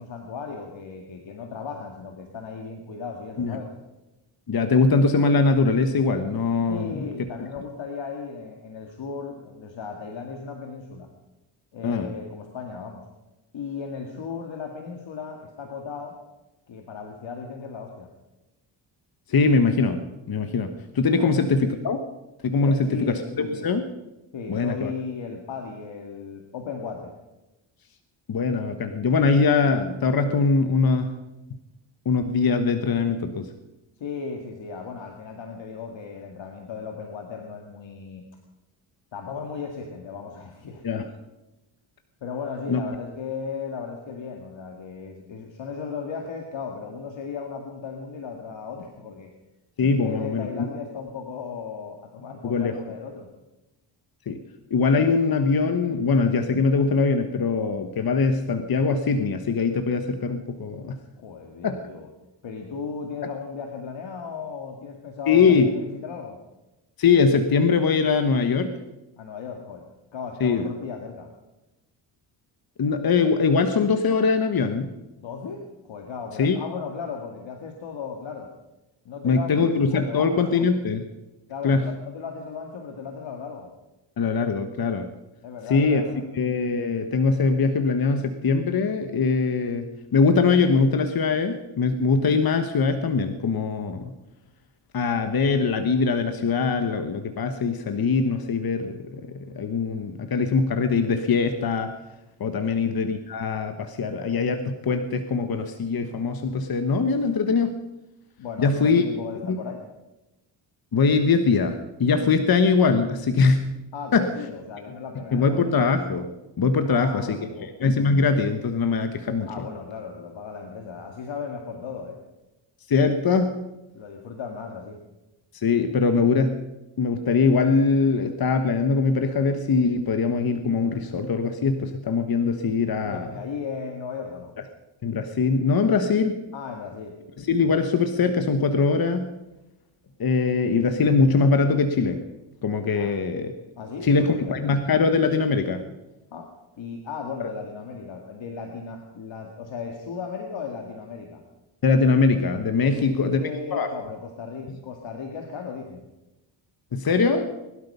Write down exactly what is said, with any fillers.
santuario, que, que, que no trabajan, sino que están ahí bien cuidados y eso, ¿sabes? Ya, ¿te gusta entonces más la naturaleza igual? No, sí, que... también me gustaría ir en, en el sur, o sea, Tailandia es una península, eh, ah. como España, vamos. Y en el sur de la península está acotado que para bucear dicen que es la hostia. Sí, me imagino, me imagino. ¿Tú tenés como certificado? ¿Tienes como una certificación sí, de buceo? Sí, buena, soy el P A D I, el Open Water. Buena, bacán. Yo, bueno, ahí ya te ahorraste un, una, unos días de entrenamiento entonces. Sí, sí, sí. Ah, bueno, al final también te digo que el entrenamiento del Open Water no es muy... Tampoco es muy exigente, vamos a decir. Ya. Pero bueno, sí, no. la, verdad es que, la verdad es que bien. O sea, que, que son esos dos viajes, claro, pero uno sería una punta del mundo y la otra a otra, porque sí, pues, el de Tailandia está un poco a tomar por el del otro. Sí. Igual hay un avión, bueno, ya sé que no te gustan los aviones, pero que va de Santiago a Sydney, así que ahí te puedes acercar un poco. Joder, Dios, pero ¿y tú tienes algún viaje planeado o tienes pensado sí. visitar algo? Sí, en septiembre voy a ir a Nueva York. A Nueva York, joder. Claro, sí. Dos días cerca. No, eh, igual son doce horas en avión. ¿doce? Joder, claro. Sí. Ah, bueno, claro, porque te haces todo, claro. No te Me tengo que cruzar todo el continente. Claro, claro, no te lo haces a lo ancho, pero te lo haces a lo largo. A lo largo, claro. Verdad, sí, ¿verdad? Así que tengo ese viaje planeado en septiembre. Eh, me gusta Nueva York, me gusta las ciudades, me, me gusta ir más a ciudades también, como a ver la vibra de la ciudad, lo, lo que pasa y salir, no sé, y ver eh, algún... Acá le hicimos carrete, ir de fiesta, o también ir de día a pasear. Ahí hay hartos puentes como conocidos y famosos, entonces, no, bien entretenido. Bueno, ya fui... Por ahí. Voy a ir diez días, y ya fui este año igual, así que... Ah, sí, o sea, que no es la primera. Voy por trabajo, voy por trabajo, así que es más gratis, entonces no me voy a quejar mucho. Ah, bueno, claro, te lo paga la empresa, así sabes mejor todo, ¿eh? ¿Cierto? Lo disfrutas más así. Sí, pero me, gusta, me gustaría igual, estaba planeando con mi pareja a ver si podríamos ir como a un resort o algo así, entonces estamos viendo si ir a... ¿Allí en Nueva York o no? En Brasil, no en Brasil. Ah, en Brasil. Brasil igual es súper cerca, son cuatro horas, eh, y Brasil es mucho más barato que Chile, como que... ¿Ah, sí? Chile es como el país más caro de Latinoamérica. Ah, y, ah bueno, de Latinoamérica. De Latina, la, o sea, ¿de Sudamérica o de Latinoamérica? De Latinoamérica, de México, de México abajo. Pero Costa Rica, Costa Rica es caro, dicen. ¿En serio?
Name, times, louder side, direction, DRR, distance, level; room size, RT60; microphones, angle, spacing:
voice 1, 0.0-3.7 6.7-11.1 11.7-13.0 13.5-16.2 16.7-18.1 21.2-21.6 22.6-23.7 24.3-27.1 34.0-38.3 39.1-40.8 42.2-49.3 49.9-53.3 55.8-56.0 61.2-62.1 62.4-66.4 69.2-69.8 70.1-71.3 75.2-78.5 79.1-80.7 81.5-83.7 85.4-86.3 102.6-102.8 108.4-109.8 113.9-115.7 116.9-117.7 119.4-122.2 123.9-125.0 133.0-134.5 136.5-137.2 142.9-143.1 143.8-144.7 146.3-146.5 146.8-151.4 152.8-156.0, left 5 dB, 65° left, 3 dB, 2.1 m, -36 dB
voice 2, 4.5-7.0 11.8-12.1 19.3-22.0 22.4-23.9 24.5-24.9 28.3-31.1 32.0-33.5 40.8-41.0 42.7-42.8 49.8-50.7 52.4-52.7 54.3-54.4 54.7-61.0 61.6-61.7 65.3-65.7 67.0-68.7 70.4-70.7 72.8-74.9 76.4-76.6 79.2-81.0 81.6-81.9 84.2-85.1 85.7-86.0 86.3-89.9 90.1-94.1 94.9-101.9 102.4-107.8 108.6-109.0 109.4-109.6 110.9-113.6 114.1-114.3 115.3-116.3 116.6-117.4 117.8-119.5 122.9-123.6 125.5-126.6 127.0-133.3 135.0-136.4 137.4-139.3 140.2-142.2 142.6-143.5 144.0-145.8 147.4-147.5 151.8-153.4 153.7-153.9 156.9-157.5, left 4 dB, 50° left, 7 dB, 1.3 m, -22 dB
21.0 x 12.0 x 5.6 m, 1.0 s
cardioid pair, 90°, 48 cm